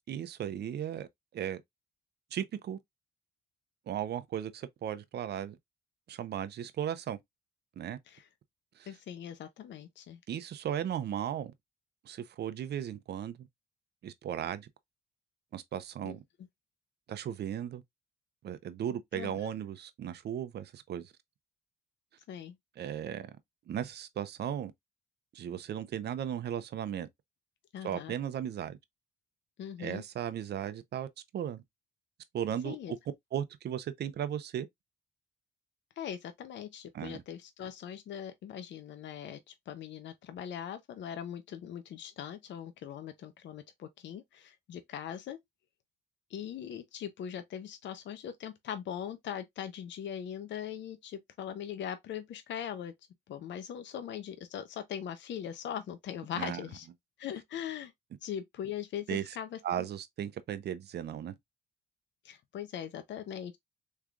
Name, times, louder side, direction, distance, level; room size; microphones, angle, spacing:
voice 1, 0.1-1.1 1.3-1.6 2.3-2.8 3.9-5.6 6.1-7.2 7.8-8.0 8.8-8.9 10.3-11.5 12.0-13.5 14.0-14.7 15.5-16.2 17.1-17.8 18.4-21.1 22.8-23.3 23.7-24.7 25.3-27.1 27.8-28.8 29.8-31.1 31.3-31.6 32.3-32.8 33.3-34.7 36.9-37.2 56.3-56.6 59.1-59.4 59.6-61.3, right 10 dB, 55° right, 0.6 m, -36 dB
voice 2, 8.9-10.2 16.0-16.1 19.1-19.3 22.3-22.6 27.7-28.2 29.6-30.0 32.6-32.9 36.0-45.4 46.3-52.9 53.3-56.9 57.2-57.9 58.2-59.6 62.2-63.6, left 9 dB, 65° left, 0.7 m, -40 dB
3.6 x 3.3 x 2.4 m
cardioid pair, 90°, 20 cm